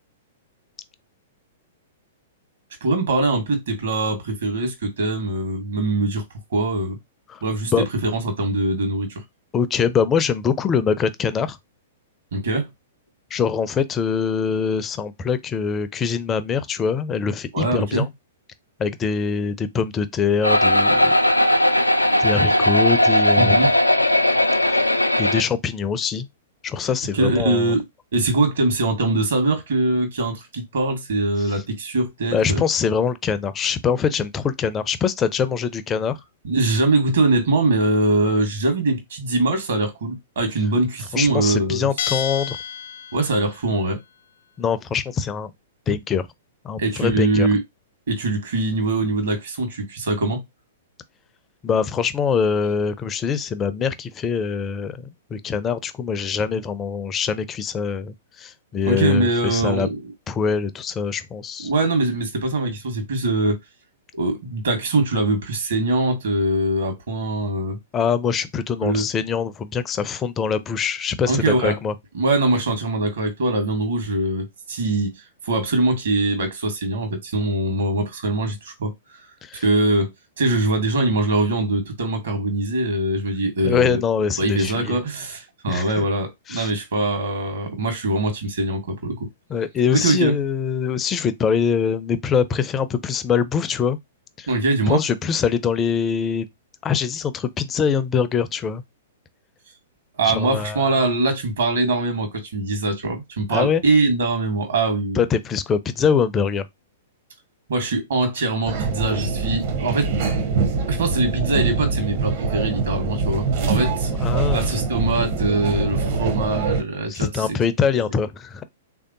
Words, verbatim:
Tu pourrais me parler un peu de tes plats préférés, ce que t'aimes, euh, même me dire pourquoi. euh, Bref, juste tes Bah, préférences en termes de, de nourriture. ok, bah moi j'aime beaucoup le magret de canard. Ok? Genre en fait, euh, c'est un plat que cuisine ma mère, tu vois. Elle le fait Ouais, hyper ok. bien. Avec des, des pommes de terre, des, des haricots, des, euh, Mhm. et des champignons aussi. Genre ça, c'est Ok, vraiment... euh, et c'est quoi que t'aimes? C'est en termes de saveur que qu'il y a un truc qui te parle? C'est euh, la texture Bah, peut-être? je euh pense que c'est vraiment le canard. Je sais pas, en fait, j'aime trop le canard. Je sais pas si t'as déjà mangé du canard. J'ai jamais goûté honnêtement, mais euh, j'ai déjà vu des petites images, ça a l'air cool. Avec une bonne cuisson, Franchement, c'est euh, bien tendre. ouais, ça a l'air fou en vrai. Non, franchement, c'est un banger. Un Et vrai banger. tu et tu le cuis niveau, au niveau de la cuisson, tu cuis ça comment? Bah franchement, euh, comme je te dis, c'est ma mère qui fait euh, le canard. Du coup, moi, j'ai jamais vraiment, jamais cuit ça. euh, Mais Ok, mais euh, fait ça à la euh, poêle et tout ça, je pense. ouais, non, mais, mais c'était pas ça ma question, c'est plus euh, euh, ta cuisson, tu la veux plus saignante, euh, à point. euh, Ah, moi, je suis plutôt dans le euh, saignant. Faut bien que ça fonde dans la bouche. Je sais pas si Ok, t'es d'accord ouais. avec moi. Ouais, non, moi je suis entièrement d'accord avec toi. La viande rouge, euh, si, faut absolument qu'il y ait, bah, que ce soit saignant en fait. Sinon, on- moi, moi, personnellement, j'y touche pas. Parce que, tu sais, je, je vois des gens, ils mangent leur viande totalement carbonisée. euh, je me dis, Ouais, euh, non, ouais, c'est des broyer ça, quoi. fumiers. Enfin, ouais, voilà. Non, mais je suis pas. Moi, je suis vraiment team saignant, quoi, pour le coup. Ouais, et Ok, aussi, ok. euh, aussi, je voulais te parler de mes plats préférés un peu plus malbouffe, tu vois. Ok, Je pense que dis-moi. je vais plus aller dans les... Ah, j'hésite entre pizza et hamburger, tu vois. Ah, Genre, moi, franchement, euh, là, là, tu me parles énormément quand tu me dis ça, tu vois. Tu me ah parles ouais? énormément. Ah oui, oui. Toi, t'es plus quoi, pizza ou hamburger? Moi, je suis entièrement pizza. Je suis. En fait, je pense que les pizzas et les pâtes, c'est mes plats préférés, littéralement, tu vois. En fait, la Ah, sauce tomate, euh, le fromage, euh, ça, c'était un c'est. peu italien, toi.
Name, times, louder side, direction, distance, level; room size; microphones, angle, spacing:
voice 1, 2.8-6.2 6.5-7.0 7.4-9.2 12.3-12.7 17.5-18.0 23.4-23.7 27.1-27.8 28.1-32.6 36.4-41.9 43.1-44.0 46.8-47.6 48.1-50.4 58.8-60.0 61.6-63.6 64.1-67.8 68.8-69.1 71.3-71.8 72.1-79.3 79.5-84.0 84.4-89.3 89.9-90.3 94.5-95.0 100.2-105.2 107.7-110.1 110.9-114.1 114.5-117.6, right 2 dB, 65° right, 1.2 m, -22 dB
voice 2, 9.5-11.6 13.3-18.1 18.8-21.1 22.2-23.6 24.7-24.9 25.2-26.3 26.6-27.7 31.4-31.5 32.3-36.2 41.1-42.6 44.6-45.5 45.9-46.3 46.6-47.5 51.6-59.9 60.3-61.7 67.9-71.9 79.4-79.6 83.6-85.0 85.7-86.0 86.5-86.7 89.5-94.0 94.4-94.5 94.9-96.5 96.8-98.8 100.2-101.0 103.5-103.8 105.2-106.7 114.2-114.7 117.1-118.6, left 6 dB, 20° left, 0.4 m, -23 dB
sound 1, 20.4-25.4, left 1 dB, 90° left, 0.3 m, -17 dB
Bell, 42.0-43.6, left 9 dB, 60° left, 0.7 m, -30 dB
sound 2, 108.7-116.8, right 4 dB, 50° right, 0.7 m, -24 dB
3.3 x 2.7 x 2.5 m
figure-of-eight pair, 110°, 0 cm